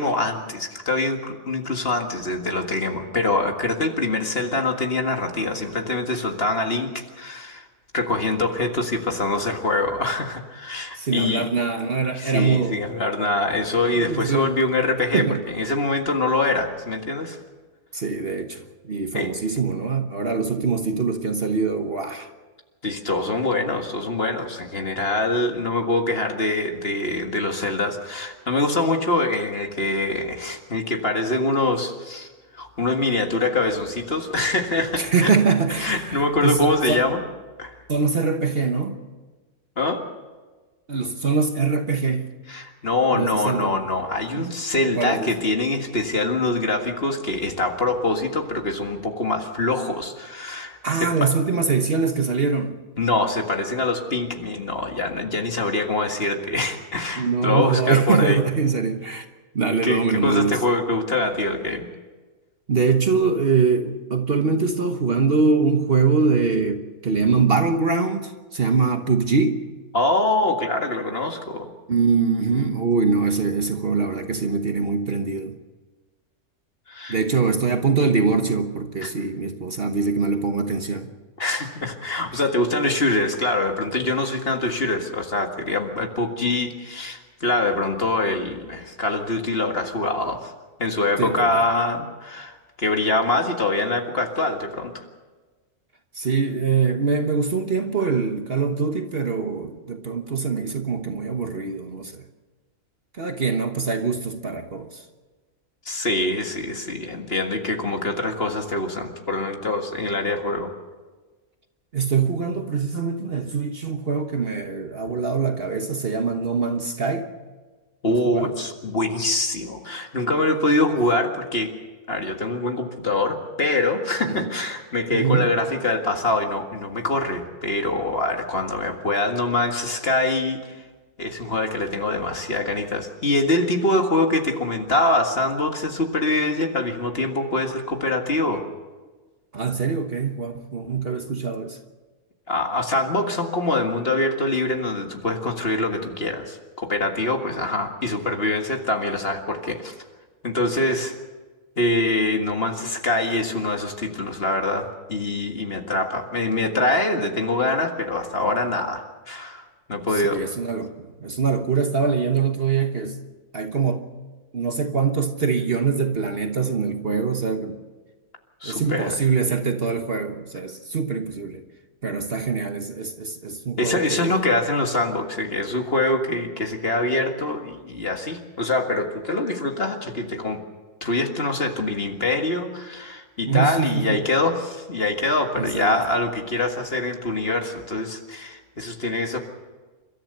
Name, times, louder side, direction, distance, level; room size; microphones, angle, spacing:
voice 1, 0.0-7.6 7.9-11.4 12.1-17.4 19.1-19.3 22.8-32.3 32.6-35.3 35.8-37.2 37.6-37.8 39.8-40.0 42.5-51.3 53.0-58.4 59.8-61.9 69.9-71.7 76.9-77.2 79.0-79.1 81.4-90.5 90.8-95.0 105.9-110.7 118.0-121.7 122.1-130.6 131.2-138.6 142.5-149.9 150.4-151.1 151.8-159.6 159.9-160.5 168.6-169.2 173.8-180.6 181.0-189.4, left 2 dB, 40° left, 2.0 m, -24 dB
voice 2, 10.9-12.8 14.0-14.6 15.1-15.4 17.9-22.3 35.0-37.0 37.9-39.0 40.9-42.3 43.1-43.8 44.3-44.5 44.9-45.3 50.8-52.8 57.2-59.2 59.5-60.6 62.7-69.6 71.9-75.5 77.1-81.1 91.2-91.6 96.1-102.2 103.2-105.0 111.9-117.3 118.1-118.5 124.2-124.5 125.1-125.5 139.5-141.8 160.1-163.2 163.5-164.0 164.5-167.8 168.6-171.6 172.0-174.4 183.4-184.2 185.6-186.0, right 5 dB, 45° right, 1.3 m, -23 dB
29.5 x 13.5 x 6.7 m
omnidirectional pair, 1.5 m